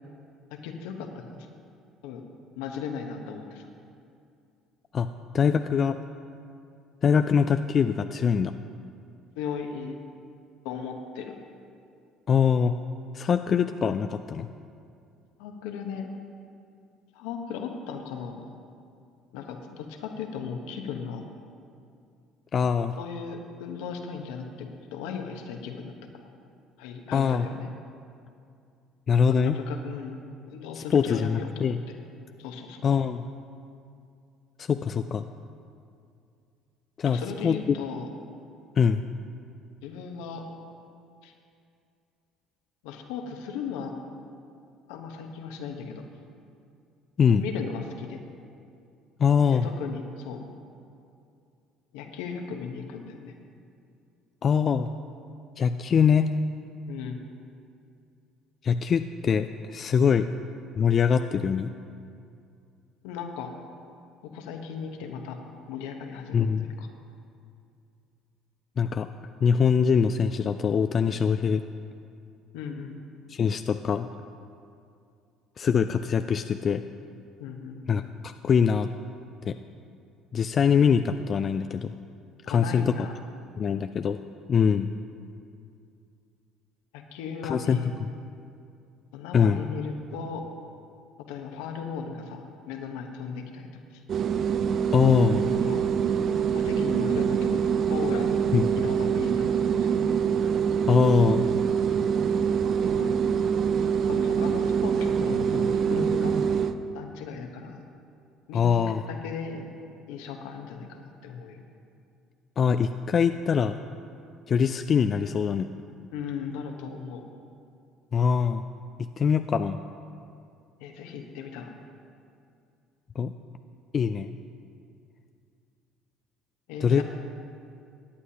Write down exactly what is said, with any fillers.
避けてよかったかもしれない。多分、混じれないなって思ってた。あ、大学が、大学の卓球部が強いんだ。強いと思ってる。ああ、サークルとかはなかったの？サークルね、サークルあったんかな。なんか、どっちかっていうともう気分が、そうあいう運動したいんじゃなくて、ちょっとワイワイしたい気分だったから、入り、あ、入りたああ、たのよね。なるほどね。だから部活、うん、運動スするポーツじゃ気はやめようと思っなくて、て。そうそうそうあそう。あ、そうかそうか。じゃあ、スそれで言うポーツ、と、うん、自分は、まあ、スポーツするのはあんま最近はしないんだけど、うん、見るのは好きで、あで、特にそう、野球よく見に行くんだよね。あ、ああ、野球ね。うん。野球ってすごい盛り上がってるよね。なんか、ここ最近に来てまた盛り上がり始めたといううん。か。なんか、日本人の選手だと大谷翔平うんうん選手とか、すごい活躍してて、うんうん。なんかかっこいいなって、実際に見に行ったことはないんだけど、あ、観ないんだ。戦とかはないんだけど、うん、野球はね、観戦とか、う生で見ん。ると、例えばファールボールがさ、目の前飛んできたりとかして、ああ、打席に向かって方がうん。見る方がいいかな。ああ、あと他のスポーツと見るのも段違いだから、見に行くだけあで印象変わるんじゃないかなって思うよ。あ、ああ、一回行ったら、より好きになりそうだね。うん、なると思ああ、行ってみようかな。う。え、ぜひ行ってみたら。お、いいね。え、どれ、じゃあ、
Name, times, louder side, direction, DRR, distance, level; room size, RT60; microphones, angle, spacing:
voice 1, 0.5-1.5 2.0-2.3 2.6-3.7 9.3-10.0 10.6-11.4 15.4-16.1 17.1-18.5 19.3-21.2 23.0-25.9 26.8-27.7 29.3-30.2 30.5-31.7 32.4-32.8 37.0-38.1 39.8-40.5 41.2-41.3 42.8-43.9 44.9-46.0 47.4-48.2 49.5-50.4 51.9-53.3 56.9-57.2 63.0-63.5 64.2-65.4 65.7-66.9 72.5-73.0 77.4-78.0 82.5-83.2 86.9-87.9 89.1-90.5 91.2-94.0 95.5-95.9 96.5-97.6 97.9-98.4 98.8-99.9 103.0-103.2 104.1-106.4 106.9-107.9 108.5-108.8 109.1-109.6 110.1-111.6 116.1-117.2 120.8-121.7 126.7-127.0, left 6 dB, 80° left, 4 dB, 1.0 m, -37 dB
voice 2, 5.3-6.0 7.0-8.5 12.3-12.7 13.1-14.5 22.5-22.9 27.1-27.4 29.1-29.6 30.8-31.8 32.8-33.2 34.6-35.3 37.0-37.6 38.8-39.0 47.2-47.4 49.2-49.7 54.4-54.9 55.6-56.3 58.6-60.3 60.8-61.7 66.3-66.6 68.8-69.1 69.4-71.6 73.3-74.1 75.6-76.8 77.9-78.9 79.5-79.6 80.3-81.9 82.5-82.9 83.6-84.2 84.5-84.9 87.5-88.1 89.3-89.6 94.9-95.4 98.5-98.7 100.9-101.5 108.5-109.0 112.6-113.8 114.5-115.7 118.1-118.6 119.2-119.8 123.2-123.3 123.9-124.3 126.8-127.0, left 6 dB, 45° left, 9 dB, 0.3 m, -23 dB
sound 1, 94.1-106.7, right 7 dB, 55° right, 0.5 m, -25 dB
17.0 x 9.6 x 2.9 m, 2.5 s
hypercardioid pair, 70°, 0 cm